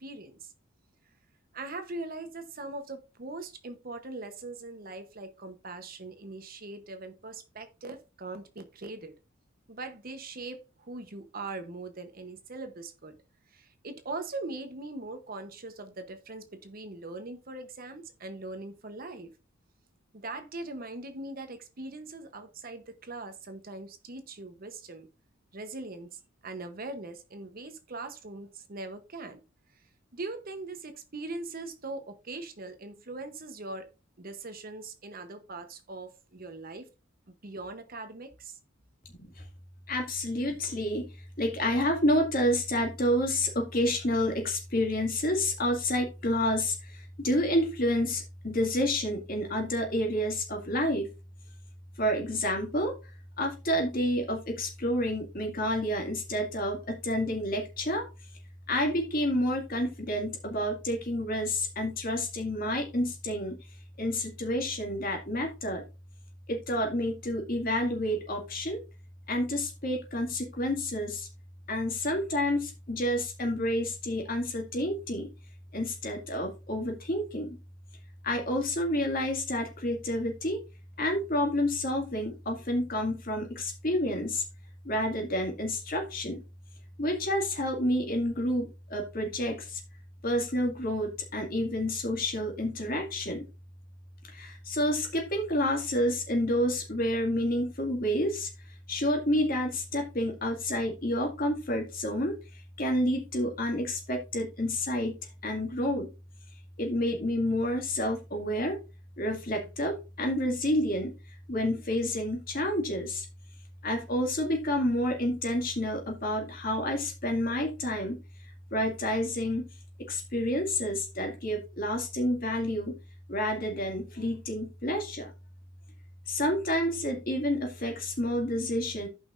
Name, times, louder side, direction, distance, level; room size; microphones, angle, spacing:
voice 1, 0.0-0.5 1.5-9.1 9.7-13.1 13.5-19.3 20.1-25.1 25.5-29.4 30.1-33.9 34.2-36.9 37.4-38.6, right 2 dB, 45° right, 1.0 m, -41 dB
voice 2, 39.9-41.1 41.4-51.1 52.0-53.0 53.4-58.1 58.7-63.6 64.0-65.8 66.5-68.8 69.3-71.3 71.7-75.3 75.7-77.6 78.2-80.6 81.0-84.4 84.8-86.4 87.0-89.8 90.2-93.4 94.3-98.5 98.9-102.4 102.8-105.2 105.4-106.1 106.8-108.8 109.2-111.1 111.5-113.3 113.8-118.2 118.7-119.7 120.0-123.0 123.3-125.3 126.3-129.1, left 1 dB, 45° left, 2.2 m, -29 dB
15.0 x 5.5 x 2.6 m
head